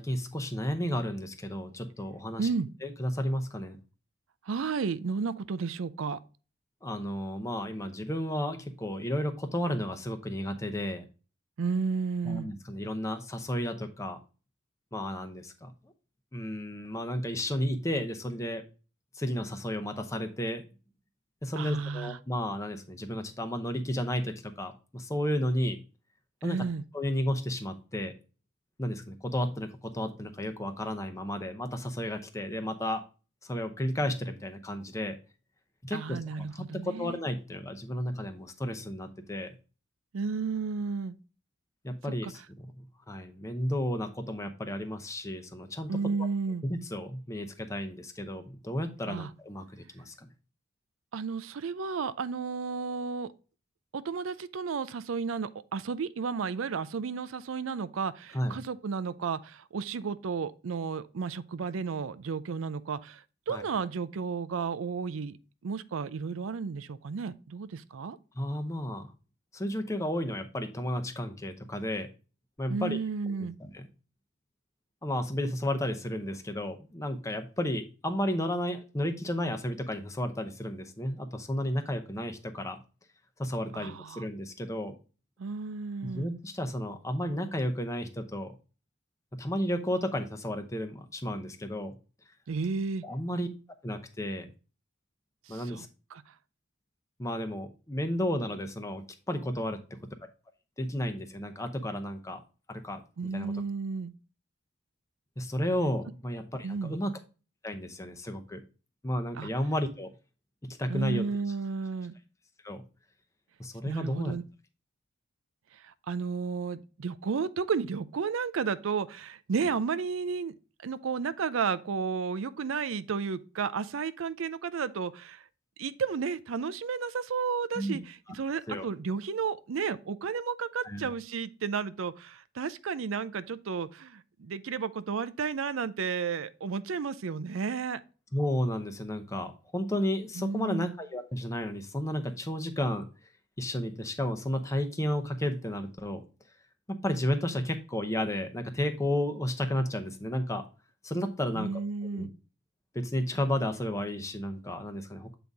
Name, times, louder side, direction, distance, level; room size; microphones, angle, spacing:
voice 1, 0.0-2.5 2.8-3.8 6.8-11.1 12.2-14.2 14.9-15.7 16.3-18.6 19.1-20.6 21.4-25.8 26.4-26.6 26.9-28.1 28.8-33.0 33.4-35.2 35.8-39.5 41.8-42.7 43.1-45.9 46.2-46.3 46.6-50.3 58.3-58.6 63.5-63.6 68.4-69.1 69.5-72.1 72.6-73.0 73.6-73.9 75.0-82.8 83.4-84.9 86.0-88.5 89.3-91.9 93.0-93.5 93.8-94.5 95.5-95.9 97.2-99.0 99.3-100.0 100.8-102.4 102.7-103.0 103.3-103.5 105.4-107.1 107.6-108.6 109.0-110.1 110.6-111.3 112.6-112.8 113.6-114.3 127.8-128.0 128.7-128.8 130.8-131.1 138.3-143.0 143.6-146.2 146.9-150.6 151.0-151.7 152.1-152.3 152.9-155.3, left 1 dB, 15° left, 0.7 m, -32 dB
voice 2, 4.5-6.2 11.6-12.5 21.6-22.2 26.4-26.8 35.9-37.2 40.1-41.2 42.2-42.3 45.9-46.7 49.1-49.3 51.1-53.3 53.9-65.4 65.6-68.2 72.7-73.6 83.7-84.3 85.4-86.3 92.5-93.0 95.5-95.9 96.1-96.2 103.2-104.1 106.6-107.0 109.4-109.5 110.9-112.2 113.9-114.4 115.8-120.5 120.8-125.4 125.8-138.0 140.4-140.9 151.5-152.3, right 5 dB, 90° right, 0.5 m, -32 dB
7.7 x 4.1 x 3.4 m
head